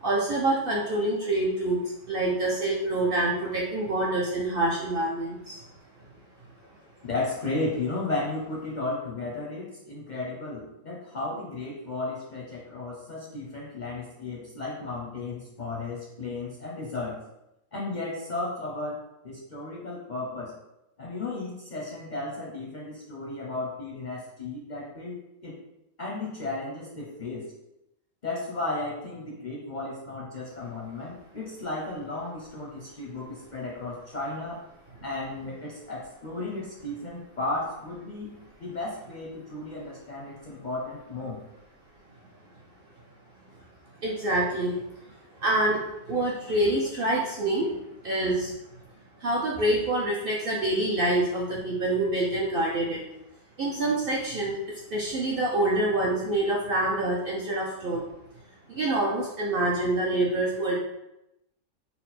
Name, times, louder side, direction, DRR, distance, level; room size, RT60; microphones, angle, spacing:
voice 1, 0.0-5.6 44.0-44.8 45.4-47.8 48.0-48.5 49.2-53.0 53.6-58.0 58.7-60.7, right 1 dB, 60° right, -3 dB, 0.6 m, -26 dB
voice 2, 7.0-17.2 17.7-20.6 21.0-25.6 26.0-27.5 28.2-34.6 35.0-38.3 38.6-41.4, left 2 dB, 50° left, -4 dB, 0.5 m, -34 dB
4.2 x 2.1 x 4.1 m, 0.87 s
omnidirectional pair, 1.5 m